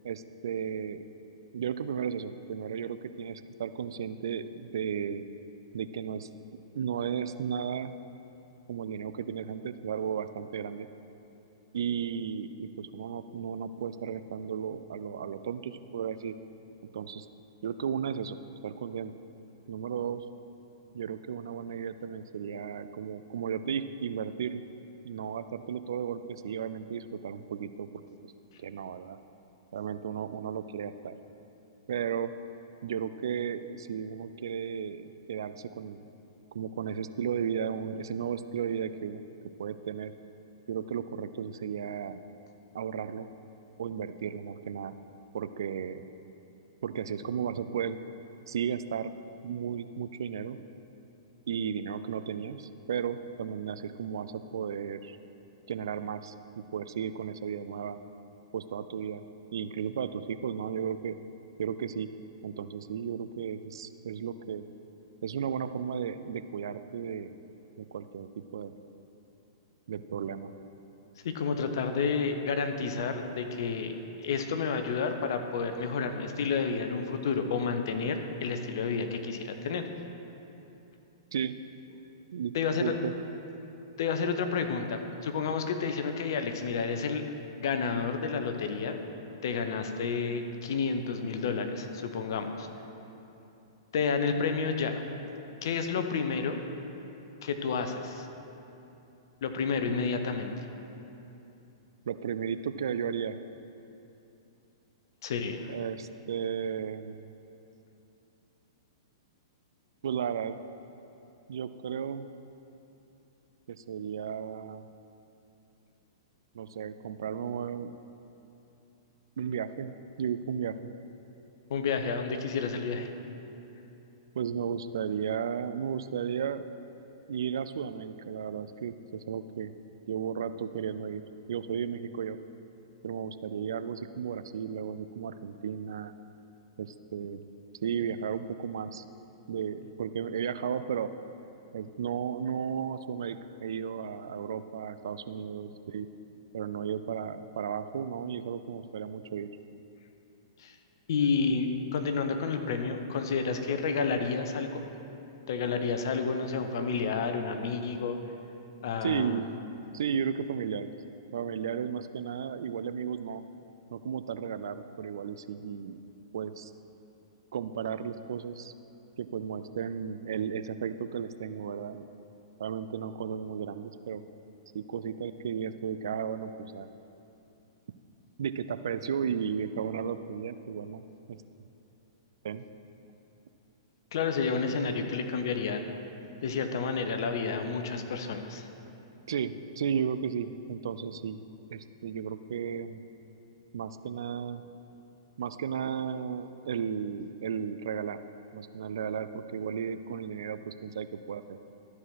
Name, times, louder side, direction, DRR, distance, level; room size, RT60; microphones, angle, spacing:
voice 1, 0.0-1.0 1.5-5.3 5.7-6.3 6.7-7.9 8.7-10.9 11.7-16.3 16.8-17.3 17.6-19.1 19.7-20.3 20.9-24.6 25.0-27.9 28.6-29.2 29.7-31.1 31.9-32.3 32.8-36.0 36.5-39.2 39.6-40.1 40.7-42.2 42.7-43.3 43.8-44.9 45.3-46.0 46.8-48.0 48.5-49.1 49.4-50.6 51.5-55.2 55.7-58.0 58.5-59.2 59.5-61.2 61.6-62.1 62.4-64.7 65.2-67.3 67.8-68.8 69.9-70.5 81.3-81.6 82.3-82.5 82.8-83.1 102.1-103.4 105.7-107.3 110.0-110.6 111.5-112.3 113.7-114.9 116.5-117.9 119.4-119.9 120.2-120.9 124.3-126.7 127.3-129.7 130.1-131.2 131.5-132.4 133.0-136.1 136.8-137.4 137.8-139.0 139.5-141.1 141.7-146.1 146.5-149.5 159.0-159.5 159.9-160.9 161.3-163.4 163.9-166.0 166.3-166.7 167.5-168.7 169.2-172.1 172.6-174.2 174.7-176.9 178.4-181.4 182.4-182.6 189.3-191.4 191.7-193.0 193.7-194.6 195.4-198.2 198.5-201.6, right 7 dB, 65° right, 12 dB, 0.4 m, -34 dB
voice 2, 71.2-73.9 74.2-79.8 82.5-82.9 84.0-87.2 87.6-89.0 89.4-92.7 93.9-95.0 95.6-96.6 97.4-98.3 99.4-100.7 105.2-105.7 121.7-123.1 150.6-150.7 151.1-154.8 155.5-158.2 158.8-159.4 184.1-185.8 186.4-188.7, left 5 dB, 60° left, 6 dB, 0.8 m, -30 dB
13.0 x 4.8 x 6.1 m, 2.9 s
figure-of-eight pair, 110°, 2 cm